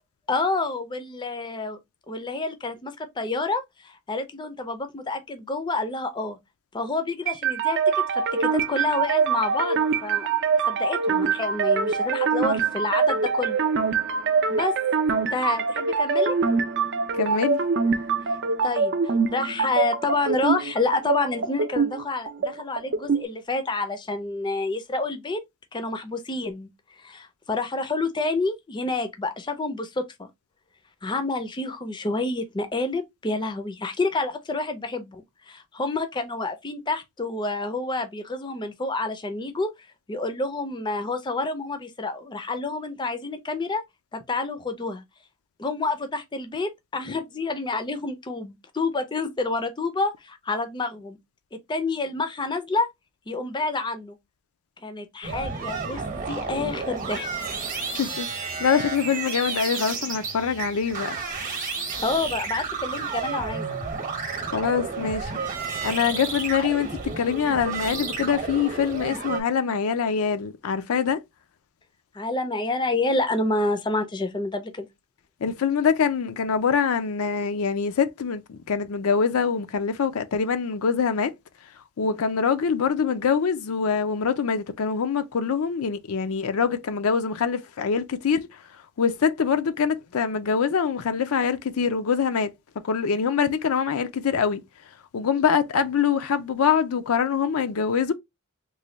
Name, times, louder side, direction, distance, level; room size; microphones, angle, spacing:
voice 1, 0.3-1.8 2.1-6.4 6.7-10.3 10.7-13.6 14.5-14.7 15.3-16.4 18.6-25.4 25.7-26.7 27.0-30.3 31.0-39.7 40.1-43.8 44.1-45.0 45.6-51.2 51.7-52.9 53.3-54.2 54.8-56.0 56.3-57.3 62.0-63.8 72.1-74.9, left 3 dB, 20° left, 0.5 m, -28 dB
sound 1, 7.3-23.2, right 5 dB, 55° right, 0.5 m, -24 dB
voice 2, 17.1-17.6 58.0-61.2 64.5-65.3 65.8-71.2 75.4-81.3 82.0-88.5 89.0-94.6 95.1-98.1, left 6 dB, 75° left, 0.5 m, -24 dB
sound 2, 55.2-69.4, right 4 dB, 35° right, 0.9 m, -31 dB
3.1 x 2.2 x 3.8 m
head